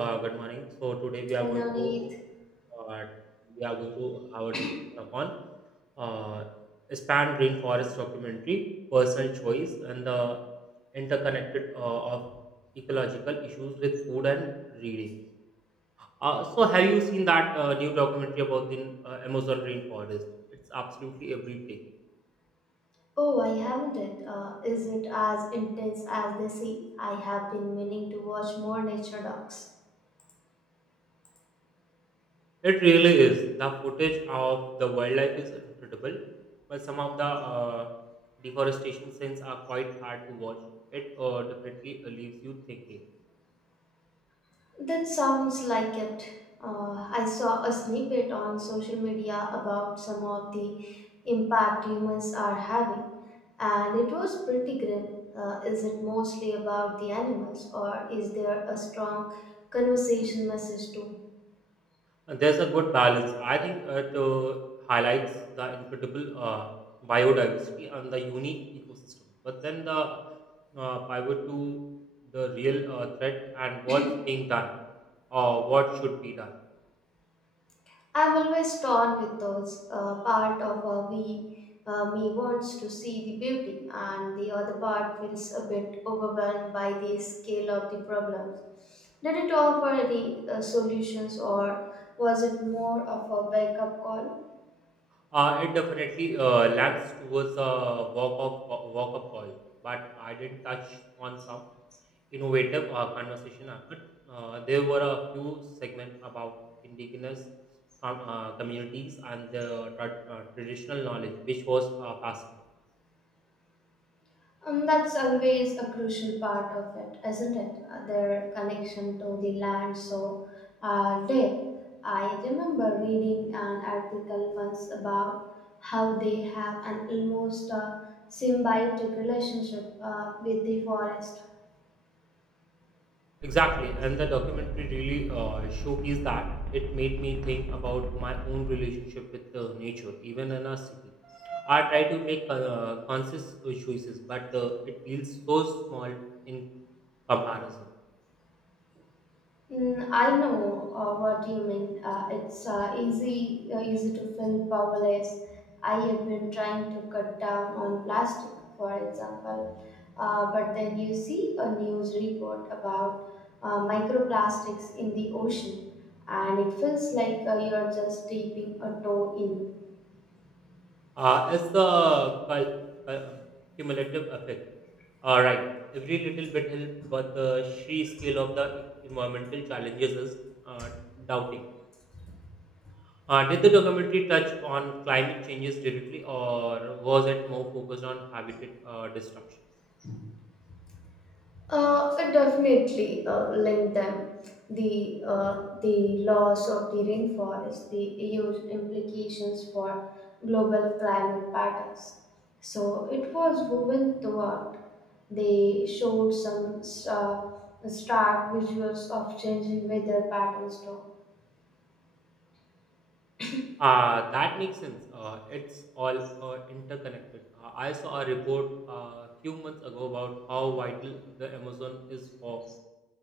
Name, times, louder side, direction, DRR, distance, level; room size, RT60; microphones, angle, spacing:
voice 1, 0.0-2.1 2.7-3.1 3.6-4.6 4.9-5.3 6.0-6.5 6.9-8.6 8.9-10.4 10.9-12.2 12.9-15.1 16.2-20.2 20.7-21.8 32.6-36.2 36.7-37.9 38.4-40.6 40.9-43.0 62.3-64.6 64.9-65.2 65.5-66.7 67.0-68.6 68.9-69.0 69.4-70.2 70.7-71.8 72.3-74.7 75.3-76.5 95.3-99.5 99.8-101.6 102.3-104.0 104.3-106.5 106.9-107.4 108.0-112.4 133.4-136.5 136.7-139.1 139.5-140.9 141.3-146.2 146.5-146.6 147.3-147.7 171.2-172.7 173.1-173.4 173.8-174.6 175.2-175.6 175.9-178.7 179.0-180.3 180.7-181.5 183.3-188.5 188.8-189.3 213.8-217.2 217.6-222.6, right 4 dB, 35° right, 6 dB, 0.6 m, -29 dB
voice 2, 1.4-2.0 4.5-4.7 23.2-29.6 44.8-46.3 46.6-53.0 53.6-59.2 59.7-61.2 73.9-74.0 78.1-81.4 81.9-87.8 88.1-88.5 89.2-94.3 114.6-120.3 120.8-121.5 122.0-125.3 125.8-127.9 128.3-131.3 149.7-155.2 155.8-158.5 158.8-159.7 160.2-163.1 163.6-165.8 166.3-169.6 190.0-190.2 191.7-194.2 194.7-200.0 200.4-202.1 202.6-204.6 205.3-207.4 207.8-211.0 213.4-213.6, left 1 dB, 25° left, 0 dB, 1.3 m, -29 dB
sound 1, 133.4-138.9, right 3 dB, 60° right, 0.8 m, -34 dB
4.9 x 3.5 x 3.0 m, 1.1 s
figure-of-eight pair, 60°, 3 cm